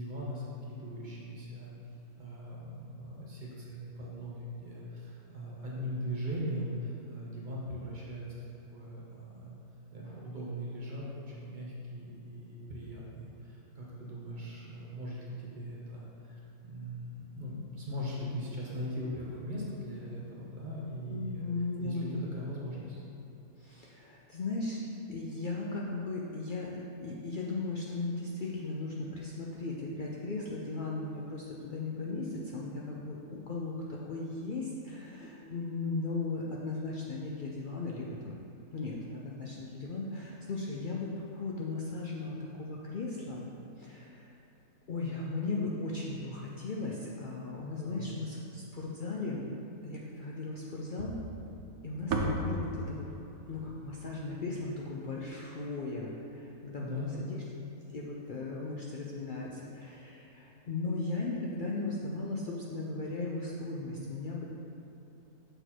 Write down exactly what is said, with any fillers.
диваны с откидывающимися, а, секциями под ноги, где, а, одним движением, а, диван превращается в такой, а, э, удобный лежак, очень мягкий и приятный. Как ты думаешь, э, может ли тебе это, м, ну, сможешь ли ты сейчас найти, во-первых, место для этого, да, и Мгм, есть ли у тя да. такая возможность? Ты знаешь, я как бы, я и я думаю, что мне действительно нужно присмотреть опять кресло. Диван у меня просто туда не поместится. У меня как бы уголок такой есть, м, но однозначно не для дивана, либо там ну нет, однозначно не для дивана. Слушай, я вот по поводу массажного такого кресла ой, а мне бы очень его хотелось. А, у нас, знаешь, мы с в спортзале я как-то ходила в спортзал, и у нас там было вот это вот, ну, как массажное кресло, оно такое большое. Когда в него Да. садишься, все вот, э, мышцы разминаются. Но я никогда не узнавала, собственно говоря, его стоимость. Меня вот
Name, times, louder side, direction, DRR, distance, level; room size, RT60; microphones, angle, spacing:
voice 1, 0.0-1.7 2.2-8.4 8.7-9.6 9.9-21.4 21.8-23.0 47.8-48.0 56.8-57.4, equal, 35° right, -5 dB, 1.2 m, -40 dB
voice 2, 21.1-22.2 23.6-24.8 25.1-38.4 38.7-43.5 43.8-44.3 44.9-49.5 49.8-51.1 51.8-53.1 53.5-57.4 57.9-64.4, left 3 dB, 90° left, -3 dB, 0.4 m, -37 dB
sound 1, 51.0-55.3, right 2 dB, 75° right, 1.1 m, -37 dB
6.6 x 4.5 x 4.4 m, 3.0 s
omnidirectional pair, 1.6 m